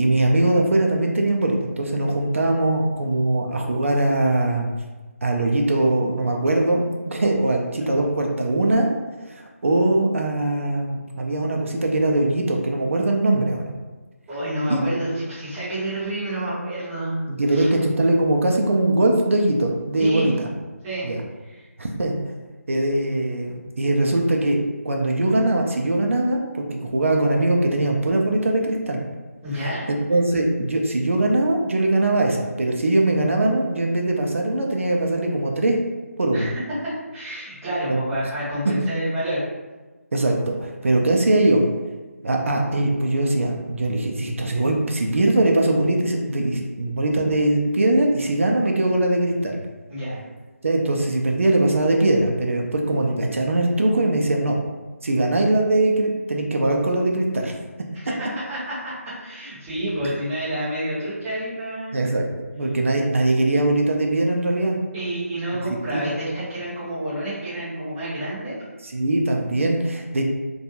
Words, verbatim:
Y mis amigos de afuera también tenían bolita, entonces nos juntábamos como a jugar a, al hoyito, no me acuerdo, o a chita dos puertas una, o a, había una cosita que era de hoyitos, que no me acuerdo el nombre ahora. Hoy no me Y, acuerdo, si, si sé a qué te refieres, no me acuerdo. y que tenías que chutarle como casi como un golf de hoyitos, de bolita. Sí, Ya. sí. Eh, y resulta que cuando yo ganaba, si yo ganaba, porque jugaba con amigos que tenían puras bolitas de cristal, ¿Ya? entonces yo, si yo ganaba, yo le ganaba a esas, pero si ellos me ganaban, yo en vez de pasar una, tenía que pasarle como tres por una. Claro, pues para, para compensar el valor. Exacto. Pero ¿qué hacía yo? Ah, ah, eh, pues yo decía, yo le dije, si, si, voy, si pierdo, le paso bolitas de, bolitas de piedra, y si gano, me quedo con las de cristal. Ya. ¿Ya? Entonces, si perdía, le pasaba de piedra, pero después, como le cacharon el truco, y me decían, no, si ganáis las de cristal, tenéis que pagar con las de cristal. Sí, pues si no era medio trucha ahí pa- Exacto. Porque nadie, nadie quería bolitas de piedra en realidad. Y, y no compraba de Existía. estas que eran como bolones, que eran como más grandes. Sí, también. De,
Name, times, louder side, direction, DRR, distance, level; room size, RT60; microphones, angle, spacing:
voice 1, 0.0-4.8 5.2-8.9 9.3-13.7 14.7-14.8 17.3-20.5 21.0-21.2 21.8-22.2 22.7-24.6 24.8-29.0 29.9-35.8 36.2-36.5 37.9-38.0 40.1-41.6 42.2-49.6 50.6-54.6 55.0-57.5 61.9-62.3 62.6-64.8 65.9-66.1 68.8-70.2, right 2 dB, 55° right, 1 dB, 0.4 m, -21 dB
voice 2, 14.3-17.2 17.5-17.7 20.0-20.3 20.8-21.1 21.5-21.6 29.4-29.8 36.3-39.4 49.9-50.2 57.9-58.9 59.2-62.0 64.9-68.6, right 1 dB, 5° right, -15 dB, 0.7 m, -29 dB
2.5 x 2.3 x 2.9 m, 1.2 s
figure-of-eight pair, 175°, 8 cm